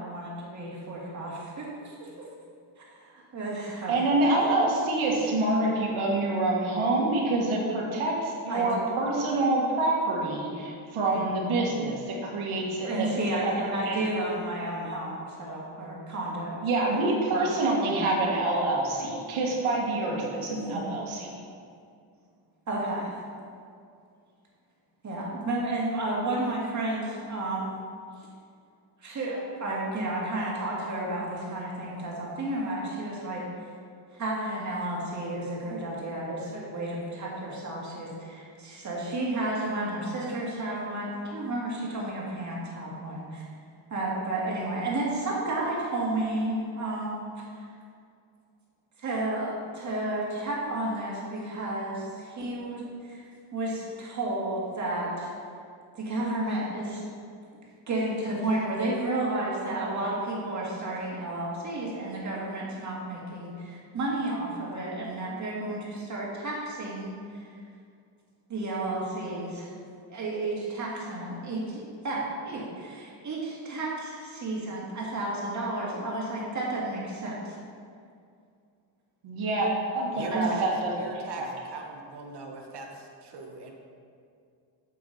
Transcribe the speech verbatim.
wanted to pay forty dollars. And an L L C is smart if you own your own home because it protects I your do. personal property from the business. It creates it And as see, I and I underneath. do own my own home, so or condo, Yeah, so we personally have an L L C. Kiss by the Earth is an L L C. okay. Yeah, but and uh, one of my friends, um, she, I you know I kind of talked to her about these kind of things as I'm thinking about it. She was like, having an L L C is a good idea. It's a way to protect herself. She's, she says she has one. Her sisters have one. I can't remember. She told me her parents have one. Uh, but anyway, and then some guy told me um, to to check on this because he was told that the government is getting to the point where they realize that a lot of people are starting L L Cs and the government's not making money off of it, and that they're going to start taxing the L L Cs, each tax each, each tax season a thousand dollars. I was like, that doesn't make sense. Yeah, something Your about tax, that doesn't your make tax sense. accountant will know if that's true. And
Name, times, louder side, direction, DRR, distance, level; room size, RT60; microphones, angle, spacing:
voice 1, 0.0-2.3 2.8-3.9 8.5-8.7 12.8-17.0 17.3-17.5 20.5-20.8 22.7-23.1 25.0-27.7 29.0-33.4 34.1-43.4 43.9-47.2 47.6-47.7 49.0-55.3 55.9-57.0 57.9-67.4 68.5-69.7 70.1-77.6 80.3-80.5, right 2 dB, 35° right, -4 dB, 2.0 m, -32 dB
voice 2, 3.9-13.1 13.4-13.5 13.9-14.0 16.6-21.3 79.2-80.9 81.4-81.5, right 2 dB, 80° right, -3 dB, 1.9 m, -26 dB
voice 3, 80.1-80.7 81.0-83.7, right 3 dB, 55° right, 2 dB, 1.2 m, -40 dB
8.0 x 7.6 x 4.0 m, 2.3 s
cardioid pair, 160°, 48 cm